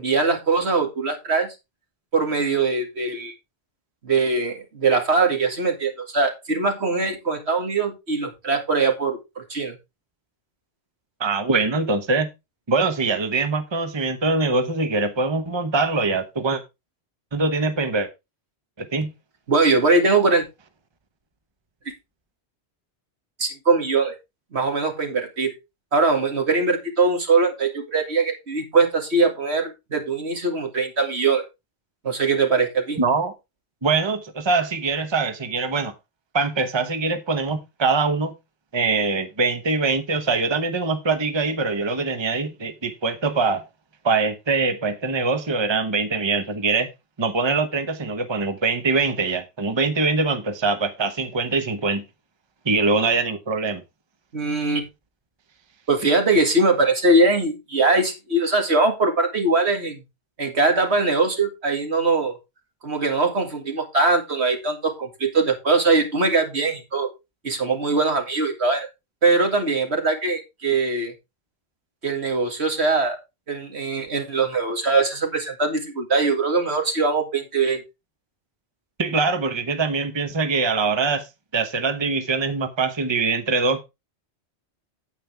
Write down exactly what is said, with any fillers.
envían las cosas o tú las traes por medio de, de, de, de la fábrica, ¿sí me entiendes? O sea, firmas con él, con Estados Unidos y los traes por allá por, por China. Ah, bueno, entonces, bueno, si ya tú tienes más conocimiento del negocio, si quieres podemos montarlo ya. ¿Tú cuánto tienes para invertir? Bueno, yo por ahí tengo cuarenta y cinco millones, más o menos, para invertir. Ahora, no, no quiero invertir todo un solo, entonces yo creería que estoy dispuesto así a poner desde un inicio como treinta millones. No sé qué te parezca a ti. No, bueno, o sea, si quieres, ¿sabes? Si quieres, bueno, para empezar, si quieres, ponemos cada uno eh, veinte y veinte. O sea, yo también tengo más platica ahí, pero yo lo que tenía di- dispuesto para pa este, pa este negocio eran veinte millones. O sea, si quieres, no poner los treinta, sino que ponemos veinte y veinte ya. Ponemos veinte y veinte para empezar, para estar cincuenta y cincuenta. Y que luego no haya ningún problema. Mm, pues fíjate que sí, me parece bien. Y, y, hay, y o sea, si vamos por partes iguales en, en cada etapa del negocio, ahí no nos, como que no nos confundimos tanto, no hay tantos conflictos después. O sea, y tú me caes bien y todo, y somos muy buenos amigos y todo. Pero también es verdad que, que, que el negocio, o sea, en, en, en los negocios a veces se presentan dificultades. Yo creo que mejor si vamos veinte veinte. Sí, claro, porque es que también piensa que a la hora de, de hacer las divisiones es más fácil dividir entre dos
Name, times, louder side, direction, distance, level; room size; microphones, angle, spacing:
voice 1, 0.0-1.5 2.1-3.3 4.0-9.8 19.5-20.4 23.4-24.1 24.5-25.5 25.9-31.4 32.0-33.0 54.3-54.8 55.9-60.0 60.4-62.4 62.8-67.1 67.4-68.9 69.2-71.1 72.0-73.2 73.5-77.8, right 3 dB, 75° right, 2.4 m, -21 dB
voice 2, 11.2-12.3 12.7-16.6 17.3-18.1 18.8-19.1 33.0-33.3 33.8-35.9 36.3-38.3 38.7-43.6 44.0-46.9 47.2-52.0 52.6-53.8 79.0-81.3 81.5-83.8, right 4 dB, 25° right, 1.0 m, -23 dB
9.3 x 8.5 x 3.4 m
omnidirectional pair, 1.1 m